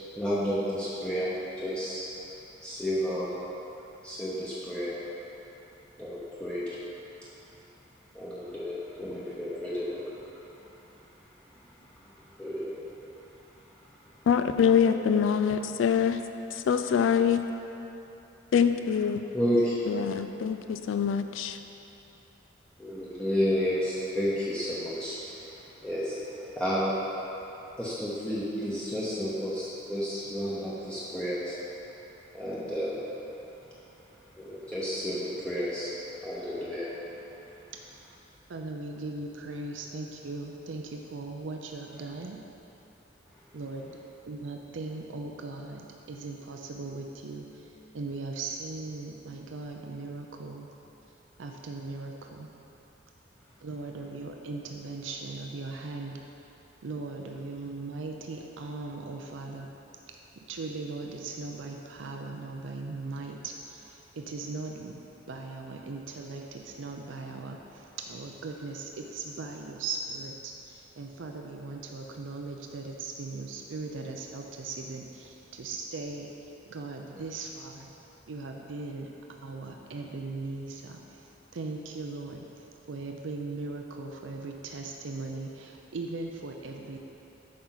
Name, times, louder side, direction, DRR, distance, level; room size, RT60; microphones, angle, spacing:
voice 1, 0.1-2.1 2.6-3.3 4.0-5.0 6.0-6.8 8.1-10.0 12.4-12.8 14.8-15.0 19.3-19.8 22.8-25.5 25.8-26.9 27.8-31.6 32.3-33.0 34.4-35.9 36.2-36.9 37.5-37.6, equal, 5° left, -9 dB, 0.8 m, -31 dB
voice 2, 14.3-16.2 16.5-17.4 18.5-19.2 19.9-21.6, left 7 dB, 85° left, 9 dB, 0.3 m, -24 dB
voice 3, 38.5-42.4 43.5-44.0 44.3-50.7 51.4-52.5 53.6-56.2 56.8-59.7 60.1-77.9 78.3-87.0, right 3 dB, 80° right, 2 dB, 0.5 m, -39 dB
8.6 x 5.7 x 3.9 m, 3.0 s
head